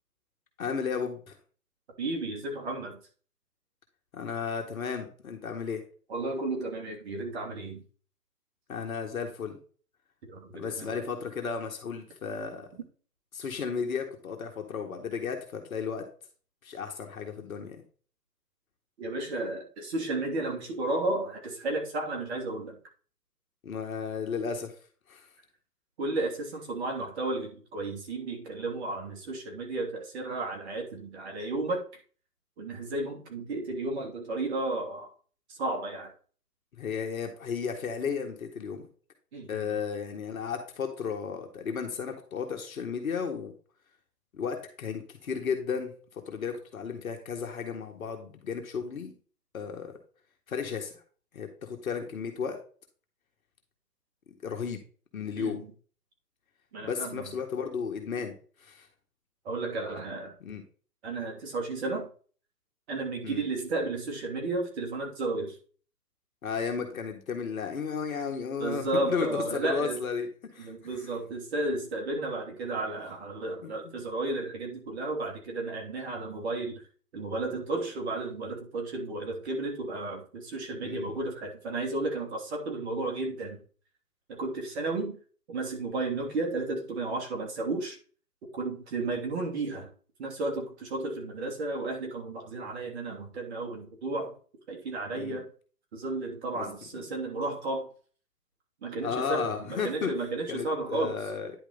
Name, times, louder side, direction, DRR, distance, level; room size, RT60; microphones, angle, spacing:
voice 1, 0.6-1.3 4.1-5.8 8.7-9.6 10.5-12.7 13.3-16.0 16.6-17.8 23.6-24.7 25.1-25.3 36.7-38.9 39.5-43.5 44.3-45.9 46.3-49.1 49.5-49.9 50.5-51.0 51.3-52.6 54.4-54.8 55.1-55.6 56.8-58.4 58.6-58.9 60.4-60.6 63.2-63.4 66.4-70.7 73.6-73.9 80.8-81.1 95.1-95.4 96.6-96.7 99.0-100.1 100.5-101.5, left 6 dB, 60° left, 4 dB, 1.9 m, -34 dB
voice 2, 2.0-3.0 6.1-7.8 10.3-11.0 12.7-12.8 19.0-22.8 26.0-31.8 32.6-35.1 35.5-36.1 39.3-39.8 55.3-55.7 56.7-57.3 59.4-60.3 61.0-62.1 62.9-65.6 68.6-70.0 70.6-76.8 77.1-83.6 84.3-85.2 85.5-88.0 88.5-89.9 90.2-94.3 94.7-95.5 95.9-97.9 98.8-101.2, right 2 dB, 40° right, 2 dB, 2.8 m, -33 dB
10.5 x 5.0 x 3.9 m, 0.41 s
hypercardioid pair, 145°, 47 cm